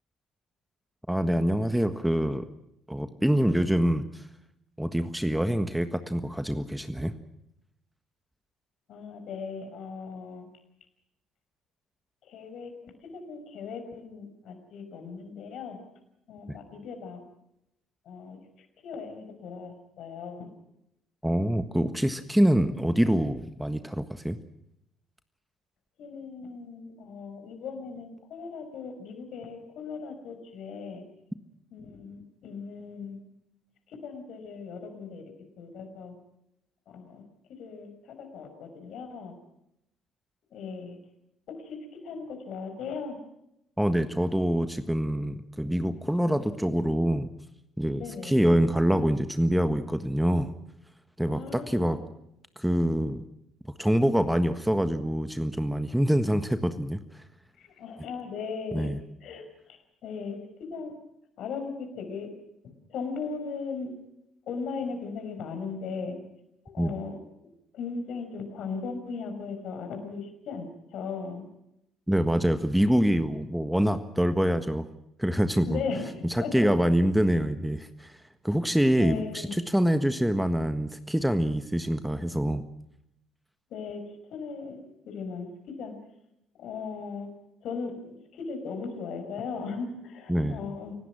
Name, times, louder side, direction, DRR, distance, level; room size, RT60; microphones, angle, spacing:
voice 1, 1.1-2.5 2.9-4.2 4.8-7.1 16.5-16.6 21.2-24.4 43.8-47.3 47.8-50.5 51.2-52.0 52.6-53.3 53.8-57.2 58.7-59.0 66.8-66.9 72.1-74.9 75.2-75.8 76.2-78.1 78.4-82.6 90.3-90.6, equal, 5° right, 10 dB, 1.5 m, -25 dB
voice 2, 8.9-10.5 12.3-12.7 13.0-15.8 16.3-17.2 18.1-18.4 18.8-20.5 26.0-31.0 31.7-33.2 33.9-35.3 35.6-36.1 36.9-37.2 37.5-39.4 40.5-41.0 41.5-43.2 47.9-48.4 51.3-52.0 57.6-58.9 59.2-59.5 60.0-60.9 61.4-62.4 62.6-63.9 64.5-66.2 66.7-67.2 67.7-71.4 75.7-76.7 79.0-79.5 83.7-84.8 85.1-86.0 86.6-87.3 87.6-88.0 88.3-91.0, left 5 dB, 60° left, 6 dB, 5.4 m, -37 dB
29.5 x 18.0 x 6.1 m, 0.81 s
figure-of-eight pair, 50°, 0 cm